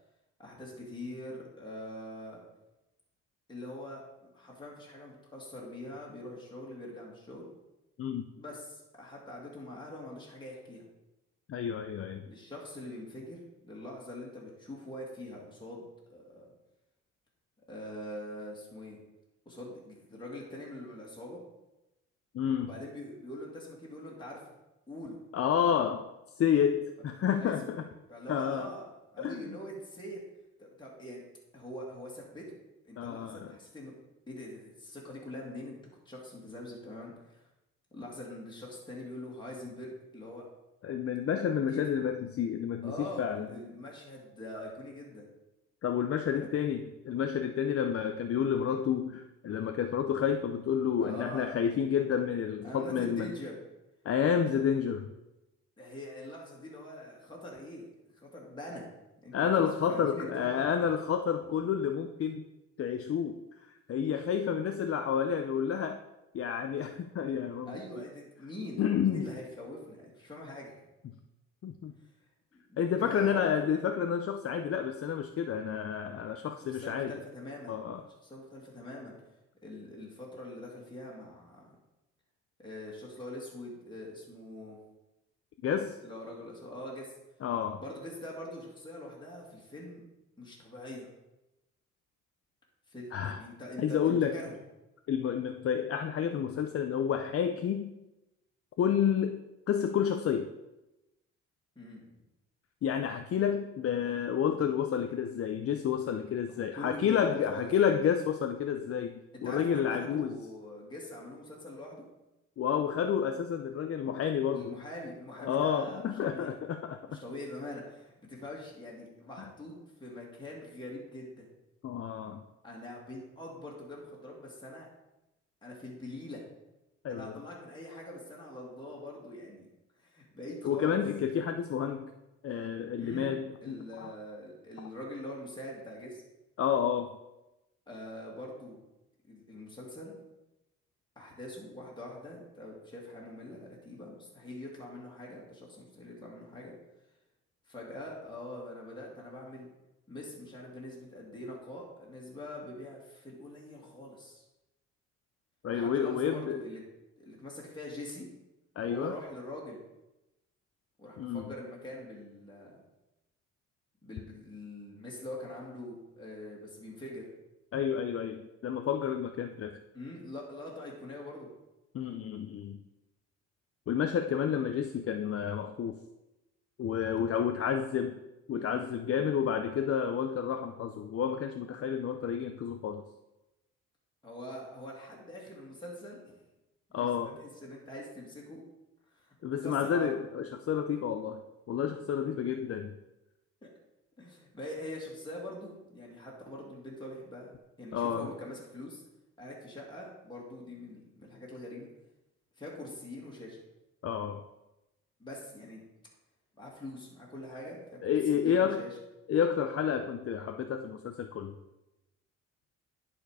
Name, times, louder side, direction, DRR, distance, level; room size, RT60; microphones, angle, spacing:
voice 1, 0.4-2.4 3.5-7.5 8.4-10.8 12.2-16.5 17.7-19.0 19.5-21.4 22.6-24.5 24.9-25.2 27.2-27.8 28.1-30.2 30.6-31.2 31.5-32.6 32.8-33.9 34.3-35.8 36.1-37.5 37.9-40.5 41.7-41.8 42.8-45.2 51.0-51.6 52.6-53.6 55.8-57.9 58.2-58.9 59.2-60.6 67.7-70.7 72.0-72.1 72.5-73.5 76.7-77.8 78.2-79.1 79.6-81.8 82.6-84.8 86.0-87.1 87.8-90.0 90.4-91.1 92.9-94.6 101.8-102.0 106.5-107.7 109.4-112.0 114.5-116.5 117.1-119.7 120.0-121.5 122.6-124.9 125.6-126.4 127.1-129.7 130.0-131.0 133.0-133.3 133.6-136.2 137.9-138.8 139.3-140.2 141.2-146.7 147.7-149.7 150.1-154.5 155.7-156.8 157.2-158.3 158.8-159.8 161.0-162.8 164.0-167.3 169.9-171.5 178.5-179.0 184.2-186.3 186.9-188.6 189.1-190.1 194.2-197.5 197.8-199.0 199.4-201.9 202.6-203.6 205.2-205.8 206.6-208.9, left 1 dB, 15° left, -4 dB, 2.3 m, -44 dB
voice 2, 11.5-12.2 22.3-22.7 25.3-26.1 26.4-27.8 28.3-28.7 29.2-29.4 33.0-33.5 40.8-43.5 45.8-53.3 54.0-55.1 59.3-62.4 62.8-63.4 63.9-66.0 66.3-68.0 68.8-69.3 71.6-71.9 72.8-77.1 77.7-78.0 85.6-86.0 87.4-87.8 93.1-93.4 93.8-94.4 95.1-97.9 98.8-99.4 99.7-100.5 102.8-109.1 109.4-110.3 112.6-114.7 115.4-117.2 121.8-122.4 127.0-127.4 130.6-132.1 132.4-134.1 136.6-137.1 155.6-156.6 158.8-159.2 161.2-161.5 167.7-169.8 171.9-172.8 173.9-176.0 176.8-178.2 178.5-183.0 186.9-187.3 189.4-191.4 191.7-192.9 197.9-198.3 204.0-204.4 208.0-208.8 209.3-211.5, left 8 dB, 50° left, 7 dB, 0.6 m, -30 dB
10.5 x 4.4 x 4.9 m, 0.97 s
cardioid pair, 90°, 30 cm